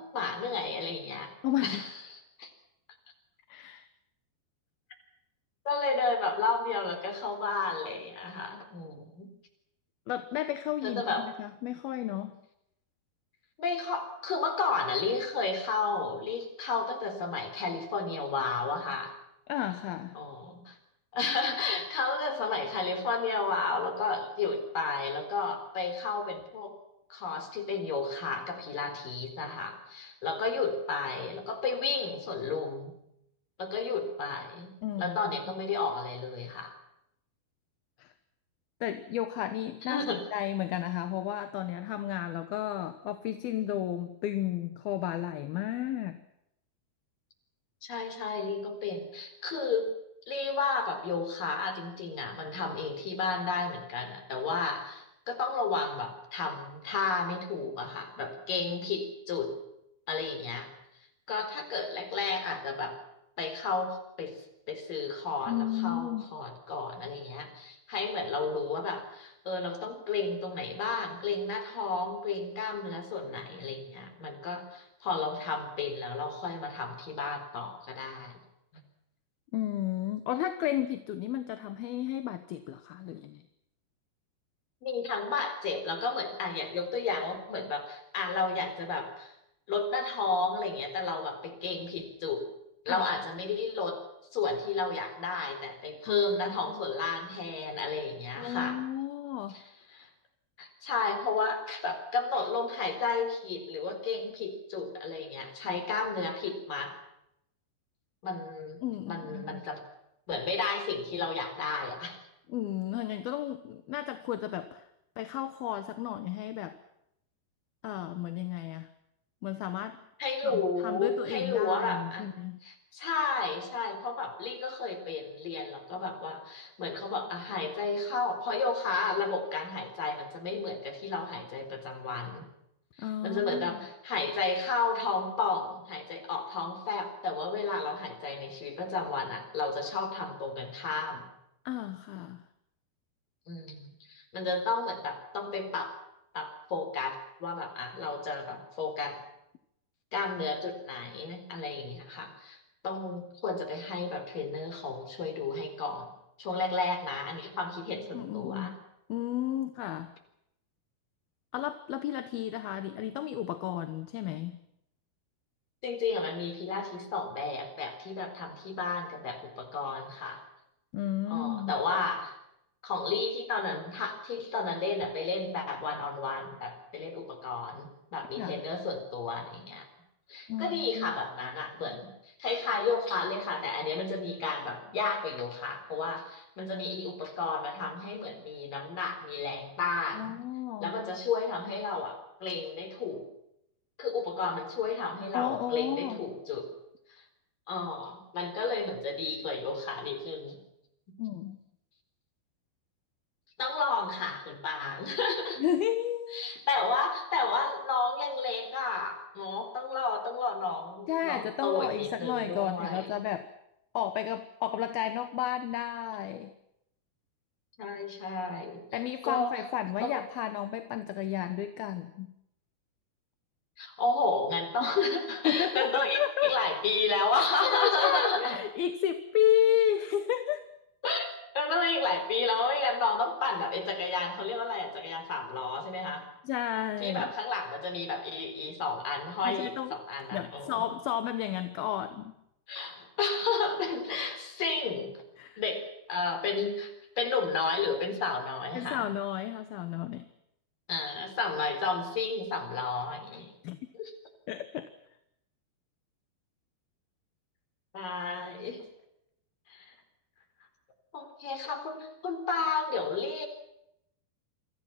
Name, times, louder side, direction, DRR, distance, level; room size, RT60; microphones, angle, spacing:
voice 1, 0.0-1.3 1.6-2.5 5.7-9.3 10.8-11.3 13.6-19.1 20.2-20.8 21.1-26.7 27.1-32.9 33.6-36.8 39.8-40.2 47.8-49.9 50.3-59.5 60.1-60.7 61.3-63.0 63.4-78.4 78.7-78.8 84.8-89.3 89.7-92.4 92.9-94.0 94.3-98.8 99.5-100.1 100.6-107.0 108.2-108.8 109.1-109.8 110.3-112.2 120.2-122.3 122.6-132.5 133.0-141.3 143.5-146.0 146.3-149.2 150.1-152.6 152.8-156.1 156.4-158.8 165.8-170.4 171.3-172.3 172.8-179.9 180.3-190.4 190.8-193.2 194.0-196.7 197.1-197.2 197.7-200.6 203.6-205.6 206.3-213.2 217.8-218.8 219.2-219.6 220.0-220.2 223.8-228.6 231.0-236.3 237.0-240.8 242.7-245.1 245.6-249.1 250.9-253.5 253.9-254.1 257.9-258.8 259.7-260.0 261.1-263.5, left 4 dB, 55° left, 8 dB, 5.8 m, -32 dB
voice 2, 1.4-1.8 3.5-3.9 10.1-12.3 19.5-20.2 34.8-35.2 38.0-38.1 38.8-46.2 65.5-66.3 79.5-83.4 92.9-93.0 96.1-96.8 98.4-99.6 108.8-109.6 112.5-114.9 115.2-116.8 117.8-118.9 119.4-120.0 120.4-122.6 133.0-133.8 141.7-142.4 158.1-158.8 159.1-160.1 161.5-164.6 170.9-171.8 178.4-178.6 180.5-181.1 190.1-190.9 195.3-196.2 201.2-201.6 205.6-206.4 211.1-213.5 213.9-216.5 218.9-222.3 224.8-224.9 225.4-226.6 227.6-230.6 236.4-237.3 239.4-239.9 240.3-242.3 245.4-245.6 248.7-250.3 253.6-253.8 254.5-254.9, left 12 dB, 70° left, 10 dB, 2.9 m, -32 dB
28.5 x 24.5 x 5.9 m, 0.79 s
omnidirectional pair, 4.8 m